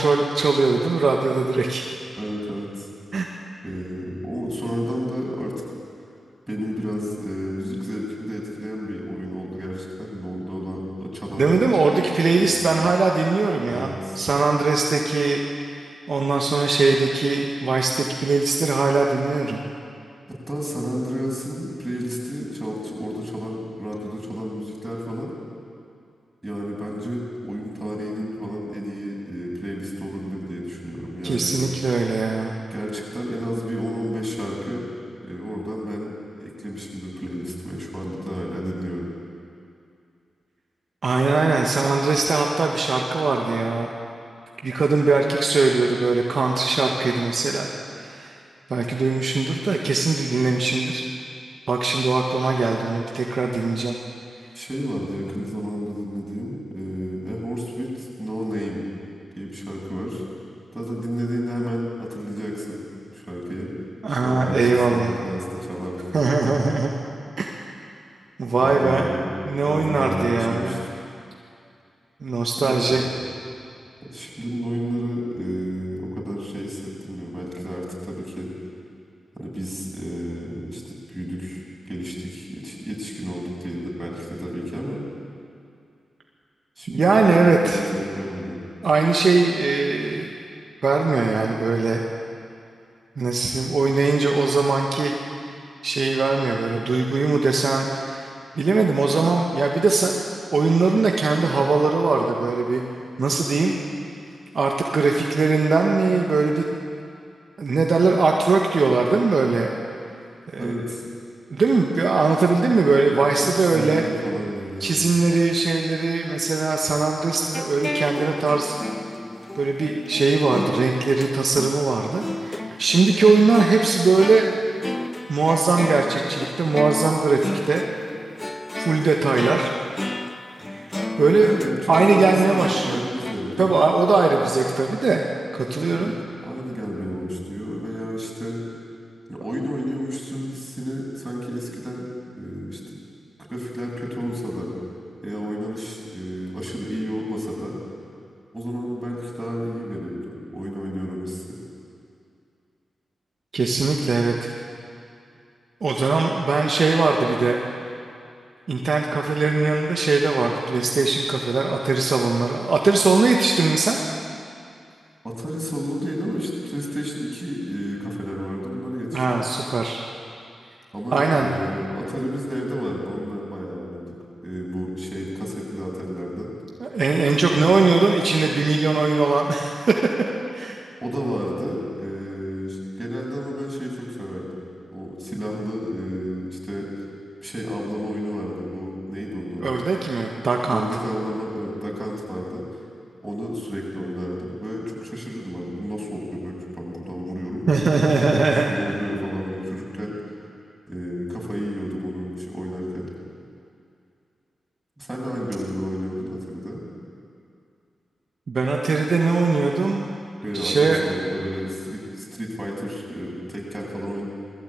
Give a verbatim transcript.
Şarkı çalıyor değil mi radyoda direkt? Evet evet. Ee, o sonradan da artık benim biraz e, müzik zevkimi de etkileyen bir oyun oldu gerçekten. Onda olan çalan... Değil mi değil mi? Oradaki playlist ben hala dinliyorum ya. Evet. San Andreas'teki, ondan sonra şeydeki, Vice'deki playlistleri hala dinliyorum. Hatta San Andreas'ın playlisti, çal, orada çalan, radyoda çalan müzikler falan, yani bence oyun tarihinin falan en iyi e, playlist olabilir diye düşünüyorum. Yani kesinlikle öyle ya. Gerçekten en az bir on on beş şarkı e, oradan ben eklemişimdir playlistime. Şu anda da hala dinliyorum. Aynen aynen. San Andreas'te hatta bir şarkı vardı ya. Bir kadın bir erkek söylüyordu, böyle country şarkıydı mesela. Belki duymuşumdur da kesin dinlemişimdir. Bak şimdi o aklıma geldi. Onu tekrar dinleyeceğim. Şey vardı yakın zamanda dinlediğim e, A Horse With No Name diye bir şarkı var. Zaten dinlediğinde hemen hatırlayacaksın şarkıyı. Aha, eyvallah. Vay be. Ne oyunlardı ya. Nostalji. Şimdi oyunları e, o kadar şey hissettirmiyor. Belki de artık tabii ki hani biz e, işte büyüdük, geliştik, yetiş, yetişkin olduk diyelim belki de tabii ki ama şimdi yani evet. Aynı şey e, vermiyor yani böyle nasıl oynayınca o zamanki şeyi vermiyor, böyle duyguyu mu desem bilemedim o zaman ya. Bir de oyunların da kendi havaları vardı, böyle bir nasıl diyeyim, artık grafiklerinden mi böyle bir ne derler, artwork diyorlar değil mi böyle? Evet. Değil mi? Anlatabildim mi böyle? Vice'da da öyle çizimleri, şeyleri, mesela San Andreas'ta öyle kendine tarz böyle bir şeyi vardı, renkleri, tasarımı vardı. Şimdiki oyunlar hepsi böyle muazzam gerçekçilikte, muazzam grafikte, full detaylar. Böyle aynı gelmeye başlıyor. Tabii o da ayrı bir zevk tabii de, katılıyorum. Aynı gelmeye başlıyor veya işte ya oyun oynuyormuşsun hissini sanki eskiden işte grafikler kötü olsa da veya oynanış aşırı iyi olmasa da o zaman belki daha iyi veriyordu oyun oynuyorum hissi. Kesinlikle evet. O zaman ben şey vardı bir de, İnternet kafelerin yanında şeyde vardı, PlayStation kafeler, Atari salonları. Atari salonuna yetiştin mi sen? Atari salonu değil ama işte PlayStation iki e, kafeler vardı, bunlara yetiştim. Ha süper. Ama aynen. E, Atari bizde evde vardı, onunla bayağı oynadık. E, bu şey kasetli Atari'lerde. En, en çok ne oynuyordun? İçinde bir milyon oyun olan. O da vardı. E, işte, genelde ama ben şeyi çok severdim. O silahlı e, işte şey avlama oyunu vardı. Bu neydi o? Ördek mi? Duck Hunt. Duck Hunt vardı. Onu sürekli oynardım. Böyle çok şaşırdım abi. Bu nasıl oluyor? Böyle ben buradan vuruyorum. falan çocukken e, kafayı yiyordum onun için oynarken. Sen de hangi oyunu oynuyordun Atari'de? Ben Atari'de ne oynuyordum? Böyle şey... Street Fighter, Tekken falan oynuyordum.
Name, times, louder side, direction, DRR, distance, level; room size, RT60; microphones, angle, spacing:
voice 1, 0.0-1.8 3.1-3.3 11.4-15.4 16.1-19.6 31.2-32.5 41.0-43.9 44.6-47.7 48.0-48.3 48.7-51.0 51.7-54.0 64.0-65.1 66.1-66.9 67.4-67.7 68.4-69.1 69.4-70.8 72.2-73.0 86.9-87.8 88.8-90.3 90.8-92.0 93.2-95.2 95.8-98.3 98.5-102.8 103.2-103.7 104.5-106.6 107.6-109.7 110.5-110.7 111.5-114.0 114.8-118.8 119.5-124.5 125.3-127.8 128.8-129.7 130.7-130.9 131.2-131.5 131.9-133.0 133.6-135.2 135.5-136.1 153.5-154.5 155.8-157.6 158.7-164.0 169.1-170.0 171.1-171.5 176.8-179.9 180.5-180.8 189.6-190.8 197.7-198.8 208.5-210.0 210.5-211.0, right 3 dB, 65° right, 0 dB, 1.8 m, -20 dB
voice 2, 2.2-2.9 3.6-5.5 6.5-11.5 12.3-12.8 13.7-14.2 20.3-25.3 26.4-31.6 32.7-34.9 35.2-36.1 36.4-39.1 54.5-58.9 59.4-60.2 60.7-62.8 63.1-63.7 64.1-66.6 68.6-69.3 69.6-70.8 72.6-73.1 74.0-78.5 79.3-85.0 86.8-88.6 110.6-111.0 113.4-115.2 131.4-133.9 135.6-138.6 139.3-142.1 142.3-142.9 143.5-144.7 145.2-147.8 148.5-151.6 165.2-169.4 170.9-174.1 174.4-176.5 181.0-184.6 184.9-186.9 187.4-189.8 190.7-192.8 193.2-197.7 198.1-200.2 200.9-203.1 205.0-206.8 210.4-214.2, equal, 15° right, -3 dB, 7.6 m, -31 dB
sound 1, 117.5-133.3, left 2 dB, 20° left, 0.9 m, -32 dB
20.5 x 15.0 x 9.0 m, 2.4 s
cardioid pair, 45°, 0 cm